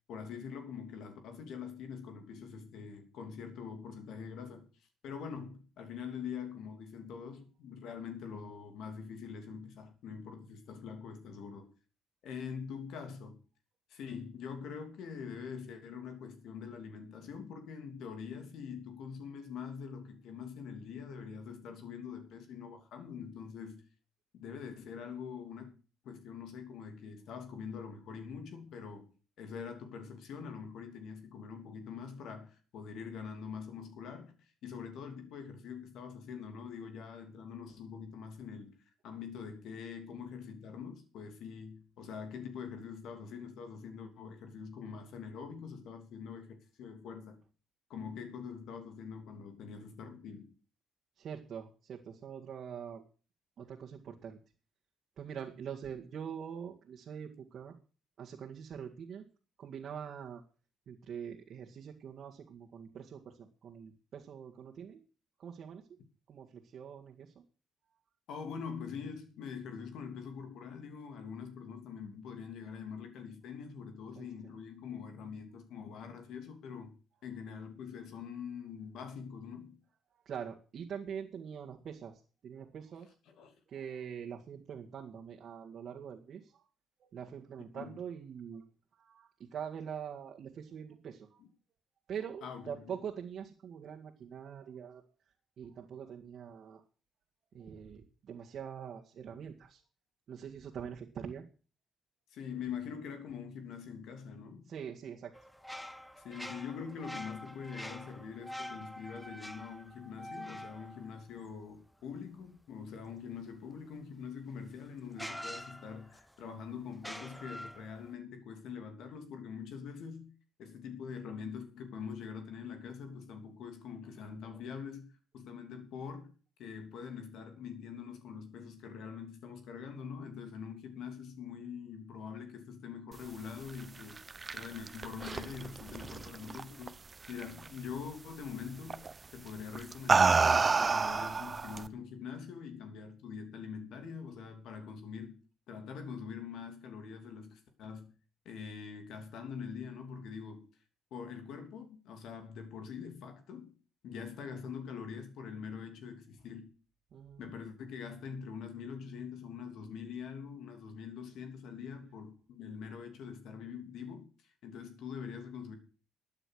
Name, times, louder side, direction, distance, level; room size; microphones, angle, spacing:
voice 1, 0.1-4.7 5.0-11.7 12.2-13.4 13.9-23.8 24.3-25.7 26.0-29.1 29.4-38.8 39.0-47.4 47.9-50.5 68.3-76.9 77.2-79.8 83.4-83.5 87.7-88.0 92.4-93.0 102.3-104.7 106.2-126.3 126.6-134.2 134.5-137.0 137.3-139.1 139.3-145.4 145.7-148.1 148.4-150.7 151.1-153.7 154.0-156.7 157.4-165.8, left 6 dB, 75° left, 3.1 m, -44 dB
voice 2, 51.2-53.0 53.6-54.4 55.2-57.7 58.2-59.3 59.6-60.4 60.9-65.0 65.4-65.8 66.3-67.4 74.2-74.5 80.3-83.1 83.7-86.7 87.0-88.6 89.0-91.4 92.1-95.0 95.6-96.8 97.5-99.8 100.3-101.4 104.7-105.3 157.1-157.5, right 8 dB, 60° right, 2.0 m, -44 dB
sound 1, 105.3-111.9 114.3-114.4 115.1-116.3 116.9-118.1, equal, ahead, 1.3 m, -46 dB
sound 2, 134.0-136.9 137.2-137.7 138.9-139.1 139.8-141.9, right 4 dB, 35° right, 1.1 m, -28 dB
13.0 x 9.0 x 6.5 m
supercardioid pair, 70°, 0 cm